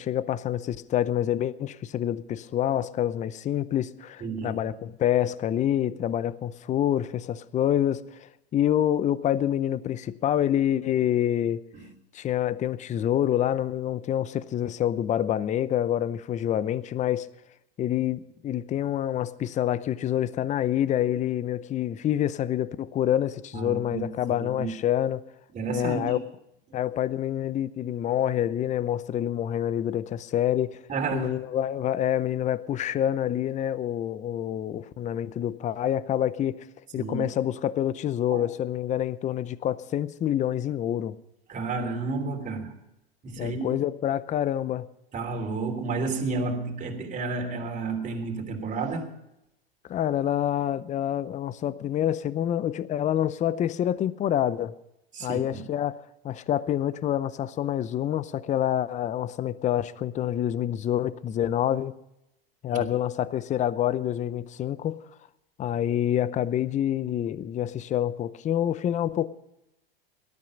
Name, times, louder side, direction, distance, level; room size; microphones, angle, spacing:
voice 1, 0.0-11.6 12.1-17.3 17.8-25.2 25.7-26.2 26.7-30.8 31.1-36.6 36.9-41.1 43.4-44.9 49.9-54.7 55.2-56.0 56.2-61.9 62.6-65.0 65.6-69.3, left 11 dB, 25° left, 0.7 m, -27 dB
voice 2, 4.2-4.6 23.5-24.7 25.5-26.2 26.7-26.8 30.9-31.3 37.0-37.3 38.3-38.5 41.5-42.7 43.2-43.8 45.1-49.1 55.1-55.6 62.7-62.9, right 4 dB, 25° right, 3.3 m, -31 dB
18.0 x 13.0 x 5.2 m
hypercardioid pair, 110°, 31 cm